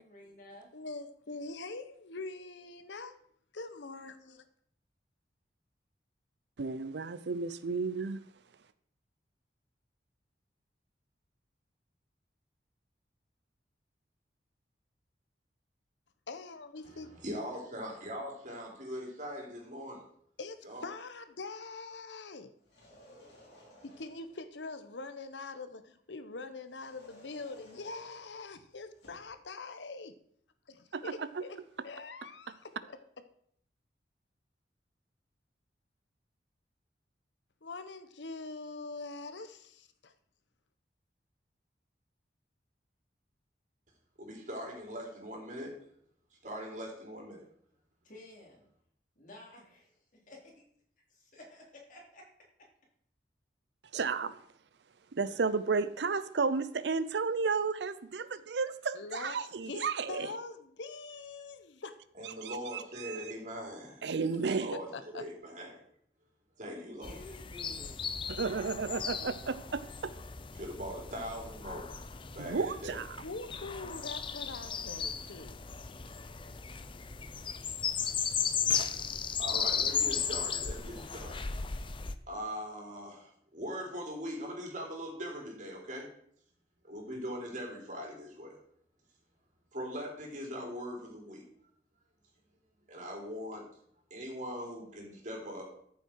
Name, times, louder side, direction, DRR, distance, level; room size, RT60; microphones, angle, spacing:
voice 1, 0.0-0.7 1.3-1.4 48.0-48.6 49.2-50.6 51.1-52.3 67.0-68.0, left 2 dB, 45° left, -2 dB, 3.7 m, -53 dB
voice 2, 0.7-3.2 3.5-4.4 16.3-17.1 20.4-22.5 23.8-30.1 30.7-31.6 31.8-33.0 37.6-40.1 58.9-62.0 64.9-65.2 73.2-75.6, left 3 dB, 85° left, 11 dB, 0.9 m, -43 dB
voice 3, 6.6-8.2 30.9-31.4 53.9-54.4 55.2-60.3 62.4-63.2 64.0-64.8 68.3-70.1 72.4-73.2, right 4 dB, 75° right, 14 dB, 0.6 m, -33 dB
voice 4, 16.8-20.0 20.6-20.9 44.2-45.7 46.4-47.4 62.1-64.0 64.3-65.8 66.6-67.2 70.5-72.0 72.3-73.0 79.4-81.4 82.3-86.1 86.8-88.5 89.7-91.4 92.9-93.6 94.1-95.7, equal, 45° right, -1 dB, 3.7 m, -41 dB
sound 1, 22.6-24.5 26.6-29.3, left 1 dB, 65° left, 3.9 m, -59 dB
sound 2, 67.0-82.2, left 6 dB, 30° left, 0.6 m, -36 dB
13.5 x 7.1 x 4.6 m, 0.66 s
head